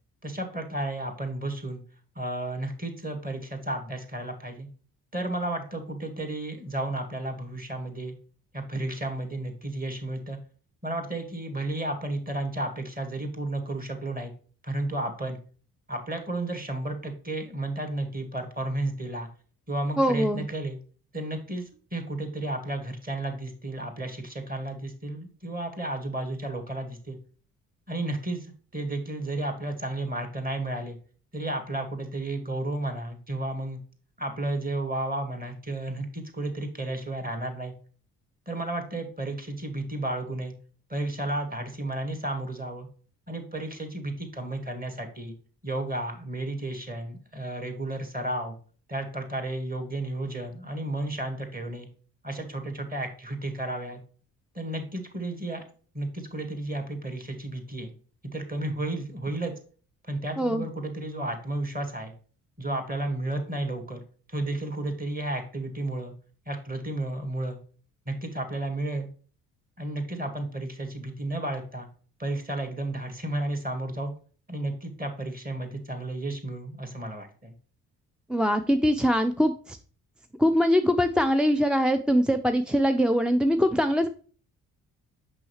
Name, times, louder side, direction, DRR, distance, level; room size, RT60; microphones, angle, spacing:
voice 1, 0.2-1.8 2.2-4.7 5.1-8.1 8.5-10.4 10.8-14.3 14.6-15.4 15.9-19.3 19.7-20.8 21.1-27.2 27.9-31.0 31.3-33.8 34.2-37.7 38.5-40.5 40.9-42.9 43.3-45.3 45.6-48.6 48.9-51.9 52.2-54.0 54.5-55.6 55.9-57.9 58.2-59.5 60.0-62.1 62.6-66.1 66.5-67.6 68.1-69.1 69.8-71.9 72.2-74.1 74.5-77.5, right 1 dB, 20° right, 5 dB, 2.0 m, -32 dB
voice 2, 20.0-20.4 60.4-60.6 78.3-79.8 80.4-84.1, equal, ahead, 8 dB, 0.3 m, -23 dB
6.1 x 5.6 x 3.2 m, 0.41 s
hypercardioid pair, 45°, 40 cm